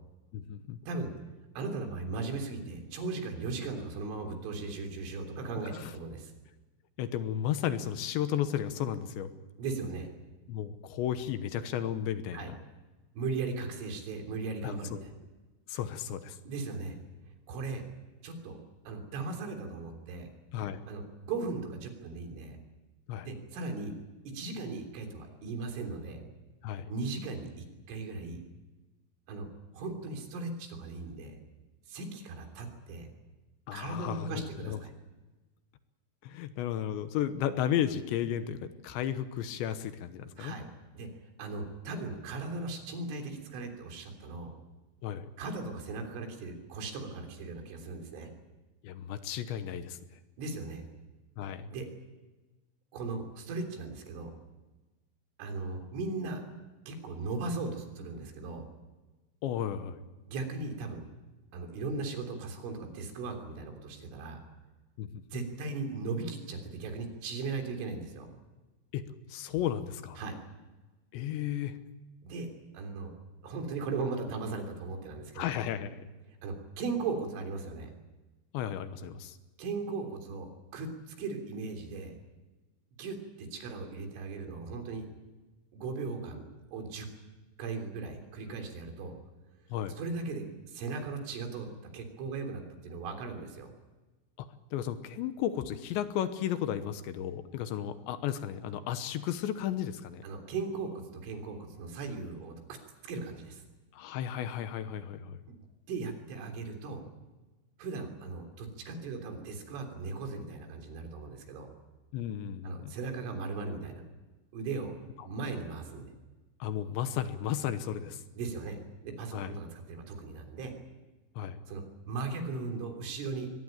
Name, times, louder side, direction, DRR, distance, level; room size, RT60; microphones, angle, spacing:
voice 1, 0.3-0.8 5.7-5.9 7.0-9.3 10.5-12.6 14.6-15.0 15.7-16.4 20.5-20.8 23.1-23.3 26.6-26.9 33.7-34.8 36.2-40.6 45.0-45.3 48.8-50.0 51.4-51.7 59.4-60.0 65.0-65.2 68.9-69.0 69.3-70.2 71.1-71.8 75.4-76.1 78.5-79.4 89.7-90.0 94.4-100.2 103.9-105.4 112.1-112.9 115.2-115.3 116.6-118.2 119.3-119.6 121.4-121.6, left 10 dB, 80° left, 10 dB, 3.2 m, -34 dB
voice 2, 1.6-6.3 9.6-10.1 12.3-12.5 13.1-15.1 16.5-17.0 17.5-17.8 18.2-18.6 18.9-20.3 20.9-22.6 23.2-23.9 24.3-26.2 26.9-28.4 29.3-29.5 29.7-31.4 31.9-33.1 33.7-34.9 40.4-40.7 40.9-44.5 45.4-48.3 50.4-50.8 51.7-51.9 52.9-54.3 55.4-56.4 56.9-58.7 60.3-61.0 61.5-64.4 65.3-68.3 70.2-70.4 72.2-72.5 72.7-73.1 73.4-75.5 76.4-77.9 79.6-82.1 83.0-85.1 85.7-86.4 86.7-87.1 87.6-89.2 90.0-91.7 91.9-93.7 100.2-100.9 101.2-102.8 103.0-103.6 105.9-107.1 107.8-111.7 112.6-114.0 114.5-114.9 115.2-116.1 118.4-120.7 121.7-123.5, right 3 dB, 85° right, 4 dB, 5.8 m, -37 dB
22.5 x 20.0 x 9.0 m, 1.2 s
omnidirectional pair, 5.5 m